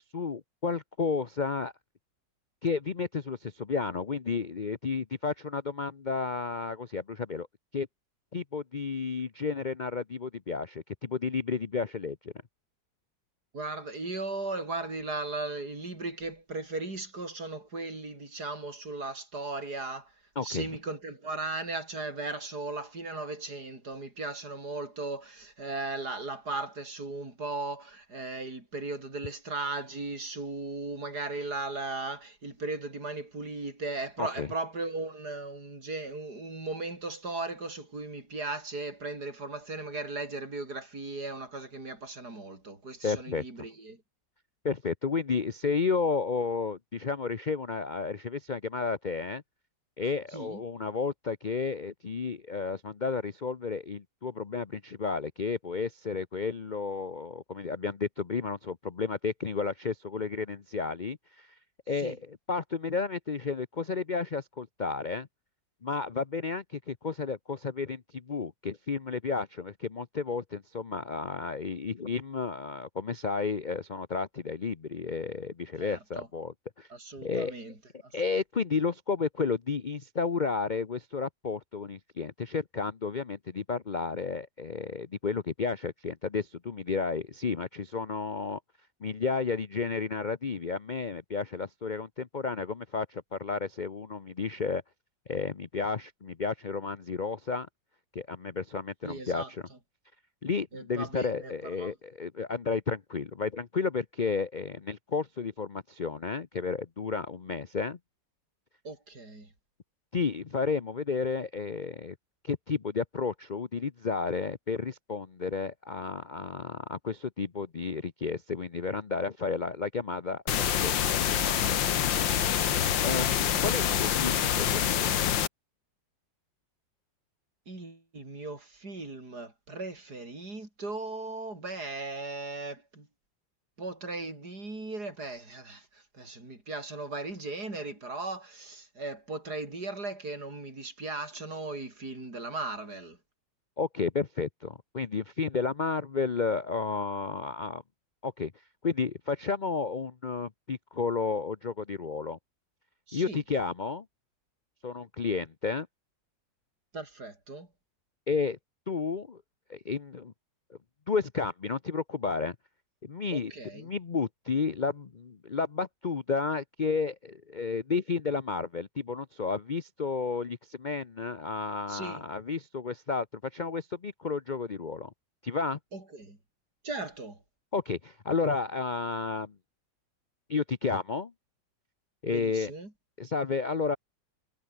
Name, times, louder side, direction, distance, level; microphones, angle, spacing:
voice 1, 0.1-1.7 2.6-7.5 7.7-7.9 8.3-12.3 20.4-20.7 34.2-34.5 43.0-43.4 44.6-49.4 50.0-61.5 61.9-65.3 65.8-76.9 77.2-77.6 78.1-88.6 89.0-94.8 95.3-97.7 98.1-99.4 100.4-108.0 110.1-112.1 112.4-120.4 120.8-120.9 121.3-122.0 123.0-123.3 123.6-125.2 143.8-147.8 148.2-148.5 148.8-152.4 153.1-154.0 154.8-155.9 158.3-158.6 158.9-159.4 159.7-160.3 160.7-160.8 161.1-162.6 163.0-163.5 163.8-173.3 173.5-175.1 175.4-175.8 177.7-179.5 180.5-181.3 182.2-182.7 183.2-184.0, left 5 dB, 40° left, 0.6 m, -32 dB
voice 2, 13.5-20.2 20.4-44.0 50.3-50.6 62.0-62.2 75.8-76.3 76.9-77.7 78.0-78.2 99.0-99.5 100.7-101.9 108.8-109.5 127.7-133.1 133.8-143.2 153.1-153.4 156.9-157.7 163.3-163.9 171.9-172.2 175.9-176.4 176.8-177.4 182.2-182.9, right 2 dB, 60° right, 7.1 m, -37 dB
sound 1, 120.5-125.5, left 10 dB, 85° left, 1.9 m, -26 dB
omnidirectional pair, 2.0 m